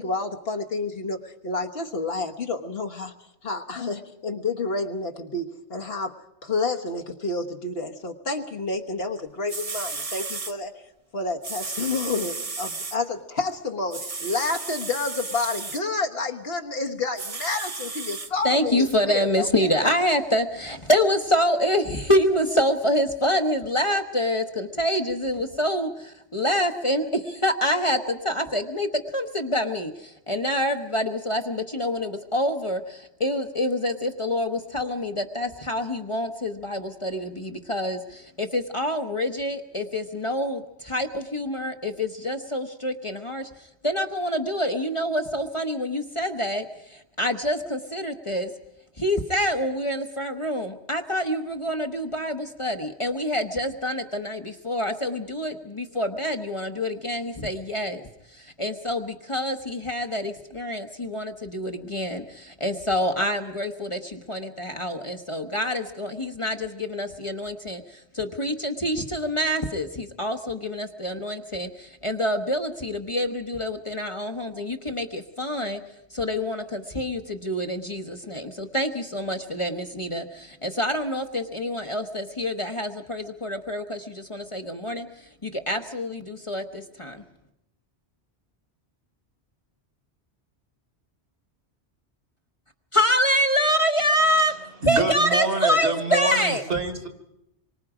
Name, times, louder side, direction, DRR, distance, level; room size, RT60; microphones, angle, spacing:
voice 1, 0.0-3.1 3.4-6.1 6.4-10.7 11.1-19.7, left 3 dB, 60° left, 3 dB, 1.5 m, -29 dB
sound 1, 9.2-9.3 9.5-10.5 11.4-13.0 13.9-15.8 17.2-18.3 18.9-19.0, right 4 dB, 35° right, 1.0 m, -34 dB
voice 2, 18.4-43.5 43.8-48.5 49.0-58.0 58.3-75.8 76.1-85.1 85.4-87.2 92.9-94.6 94.8-96.6, equal, 30° left, 5 dB, 1.1 m, -26 dB
voice 3, 94.8-97.1, right 3 dB, 55° right, 6 dB, 2.2 m, -26 dB
26.5 x 23.5 x 5.0 m, 0.85 s
omnidirectional pair, 1.1 m